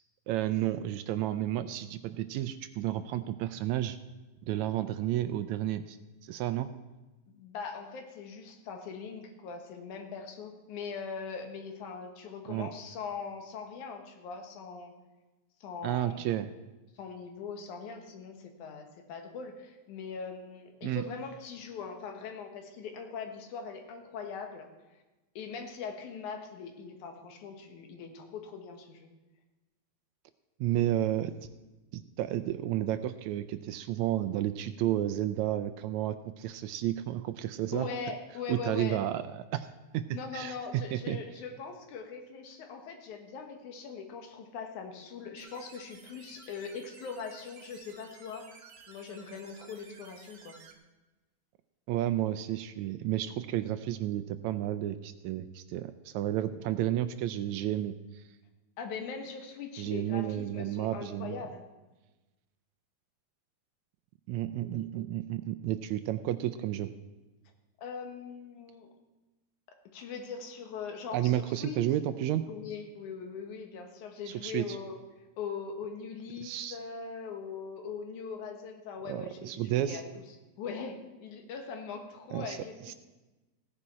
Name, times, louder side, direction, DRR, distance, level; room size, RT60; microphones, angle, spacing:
voice 1, 0.3-4.0 4.4-6.0 6.2-6.7 12.5-12.7 15.8-16.5 20.8-21.0 30.6-31.5 31.9-37.9 38.5-39.7 39.9-40.0 40.3-40.6 40.9-41.2 51.9-58.2 59.8-61.4 64.3-66.9 71.1-72.4 74.3-74.6 76.4-76.8 79.1-80.0 82.3-82.6 82.9-83.0, right 13 dB, 80° right, 11 dB, 1.8 m, -31 dB
voice 2, 7.3-14.9 15.6-16.2 17.0-24.7 25.4-29.1 37.7-39.0 40.1-48.5 48.9-50.6 58.8-61.6 67.8-68.9 69.9-71.8 72.5-75.0 75.4-80.0 80.6-82.9, left 5 dB, 75° left, 5 dB, 2.7 m, -41 dB
sound 1, 45.4-50.7, right 4 dB, 50° right, 1.9 m, -54 dB
16.5 x 10.0 x 4.3 m, 1.1 s
omnidirectional pair, 3.5 m